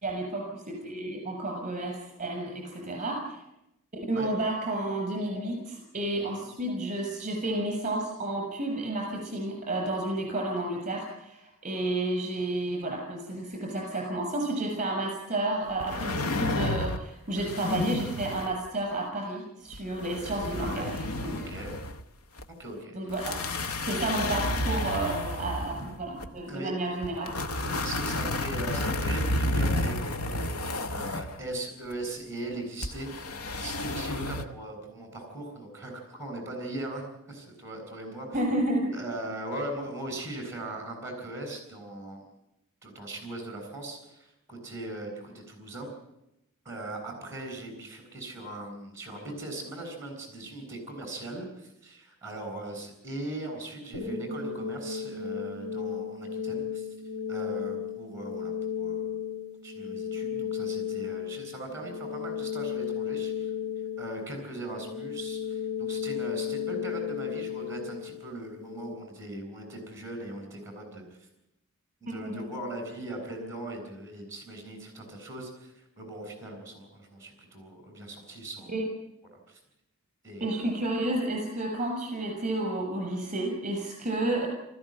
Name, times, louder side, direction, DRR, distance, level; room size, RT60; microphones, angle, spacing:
voice 1, 0.0-3.4 3.9-21.3 22.9-23.4 23.9-27.4 38.3-39.0 72.2-72.4 78.7-78.8 80.4-84.5, right 1 dB, 35° right, 1 dB, 6.6 m, -31 dB
voice 2, 6.1-6.5 20.5-20.9 21.2-21.7 22.5-23.2 25.7-25.9 26.5-26.7 27.5-38.4 38.9-42.3 42.8-45.9 46.6-56.9 57.3-59.2 59.6-63.5 64.0-71.3 72.0-78.7 79.3-79.6 80.2-80.6, right 1 dB, 15° right, 5 dB, 7.5 m, -40 dB
sound 1, 15.8-17.1 17.4-18.7 19.7-22.0 22.4-22.5 23.1-26.3 27.0-31.4 32.8-34.4, left 2 dB, 85° left, 1.1 m, -31 dB
sound 2, 53.9-68.9, left 7 dB, 65° left, 7.1 m, -34 dB
20.0 x 15.5 x 9.1 m, 0.85 s
head